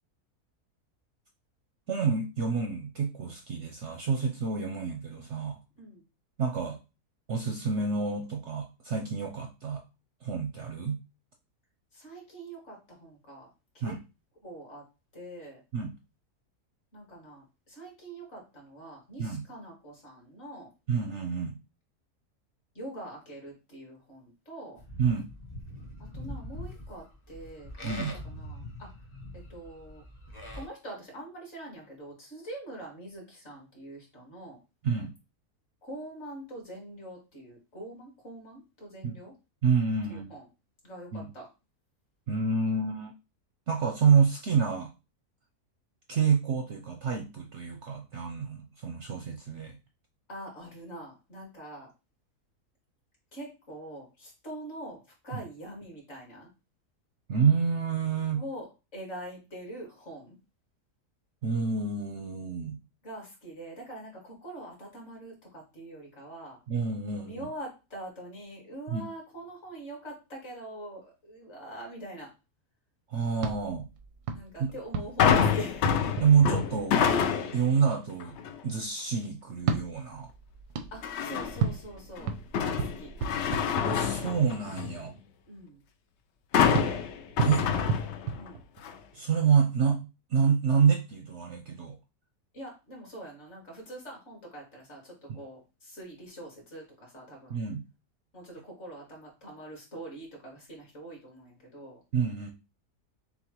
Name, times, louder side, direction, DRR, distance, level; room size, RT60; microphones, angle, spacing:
voice 1, 1.9-5.6 6.4-6.8 7.3-9.8 10.2-11.0 13.8-14.0 15.7-15.9 19.2-19.4 20.9-21.5 25.0-25.3 27.8-28.1 34.8-35.1 39.0-39.2 39.6-40.3 41.1-41.3 42.3-43.1 43.7-44.9 46.1-49.8 55.3-55.4 57.3-58.4 61.4-62.8 66.7-67.5 68.9-69.0 73.1-73.9 74.6-74.7 76.2-77.0 77.5-78.4 78.6-80.3 83.8-85.2 87.4-87.7 89.1-90.0 90.3-92.0 95.3-95.4 97.5-97.8 102.1-102.5, right 6 dB, 60° right, 3 dB, 0.8 m, -27 dB
voice 2, 11.9-13.9 14.4-14.8 15.1-15.6 16.9-20.7 22.7-24.8 26.1-28.9 29.3-30.0 30.6-34.6 35.8-39.3 40.1-40.5 40.8-41.5 50.3-51.9 53.3-56.5 58.3-60.4 63.0-66.6 67.1-72.3 74.3-75.9 80.9-83.1 85.5-85.8 87.7-87.8 88.4-88.6 92.5-97.6 98.3-102.0, right 1 dB, 45° left, -1 dB, 2.2 m, -44 dB
Livestock farm animals working animals, 24.8-30.7, left 1 dB, 25° left, 0.7 m, -43 dB
sound 1, 73.3-77.2 79.5-84.4 86.7-89.2, right 6 dB, 90° right, 1.2 m, -35 dB
sound 2, 75.2-77.7 78.2-78.6 81.0-81.7 82.2-85.0 86.5-88.5 88.8-88.9, left 7 dB, 70° left, 0.6 m, -27 dB
6.9 x 2.3 x 2.9 m, 0.28 s
omnidirectional pair, 1.7 m